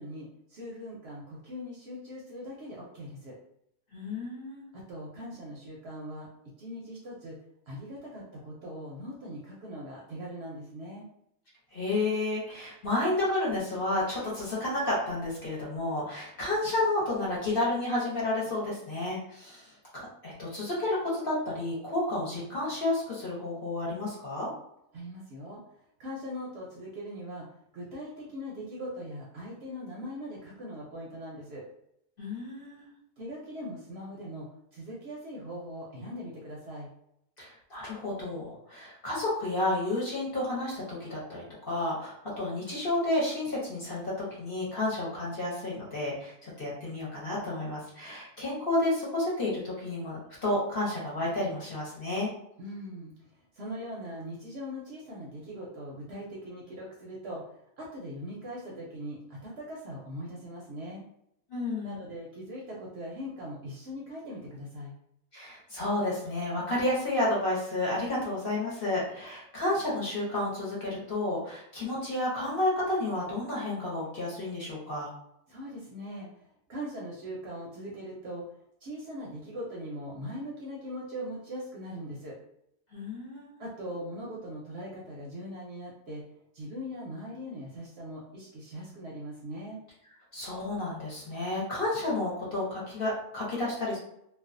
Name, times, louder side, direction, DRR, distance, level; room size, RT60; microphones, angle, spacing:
voice 1, 0.0-3.3 4.7-6.3 6.6-7.4 7.7-11.0 24.9-27.4 27.7-31.7 33.2-36.9 52.6-61.0 61.8-64.9 75.5-76.4 76.7-78.4 78.8-82.4 83.6-86.2 86.5-89.8, equal, 60° right, -4 dB, 0.7 m, -41 dB
voice 2, 3.9-4.7 11.7-24.5 32.2-32.9 37.4-52.3 61.5-62.0 65.3-75.1 82.9-83.5 90.3-94.0, left 2 dB, 45° left, -6 dB, 1.0 m, -31 dB
2.4 x 2.2 x 2.5 m, 0.76 s
omnidirectional pair, 1.4 m